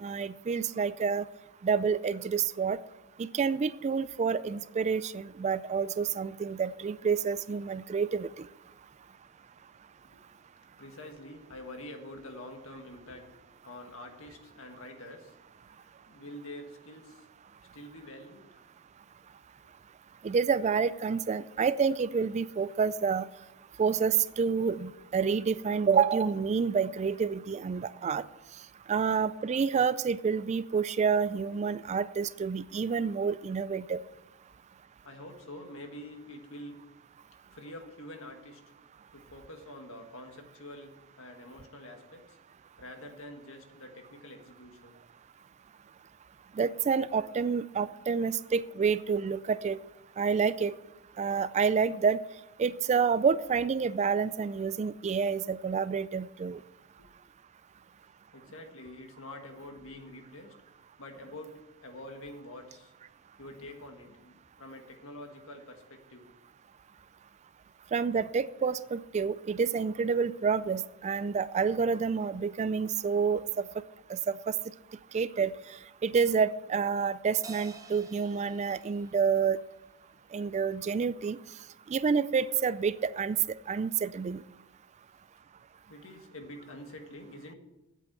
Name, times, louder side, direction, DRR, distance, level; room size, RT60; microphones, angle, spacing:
voice 1, 0.0-1.3 1.6-2.8 3.2-8.5 20.2-23.3 23.8-28.2 28.9-34.0 46.6-49.8 50.2-50.8 51.2-52.2 52.6-56.6 67.9-73.7 74.1-74.5 75.1-75.5 76.0-79.6 80.3-81.4 81.9-83.4 83.7-84.4, right 6 dB, 30° right, 16 dB, 0.3 m, -28 dB
voice 2, 8.9-18.6 19.6-19.7 34.5-34.6 35.0-36.8 37.5-38.6 39.1-42.4 42.8-45.0 57.0-57.1 58.3-60.6 61.0-62.9 63.4-66.3 85.9-87.6, left 1 dB, 65° left, 4 dB, 1.8 m, -47 dB
Crash cymbal, 77.4-80.1, right 4 dB, 15° right, 0.7 m, -50 dB
8.7 x 8.5 x 7.7 m, 0.99 s
head